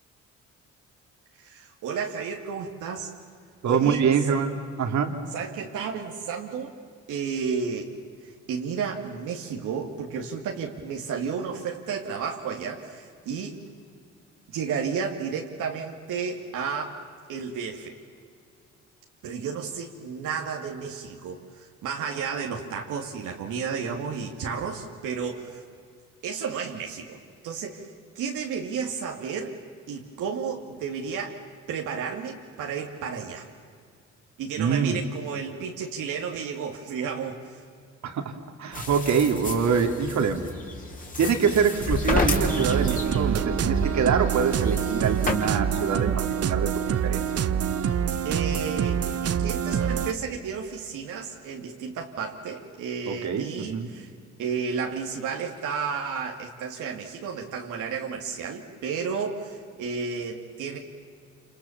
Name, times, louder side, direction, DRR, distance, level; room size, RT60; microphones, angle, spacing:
voice 1, 1.4-3.1 3.7-4.0 5.3-6.8 7.1-7.9 8.2-13.6 14.5-17.0 17.3-18.0 19.2-25.6 26.2-29.6 29.9-31.4 31.7-33.5 34.4-37.6 48.2-54.1 54.4-60.8, right 6 dB, 85° right, 1 dB, 2.4 m, -32 dB
voice 2, 3.6-5.2 34.6-35.0 38.0-40.4 41.2-46.7 47.0-47.3 53.1-53.9, right 6 dB, 70° right, 5 dB, 2.8 m, -25 dB
sound 1, 38.7-45.3, left 2 dB, 25° left, 4.2 m, -31 dB
sound 2, 42.3-50.1, right 8 dB, 55° right, 1.0 m, -26 dB
28.0 x 27.5 x 7.2 m, 2.2 s
cardioid pair, 90°, 30 cm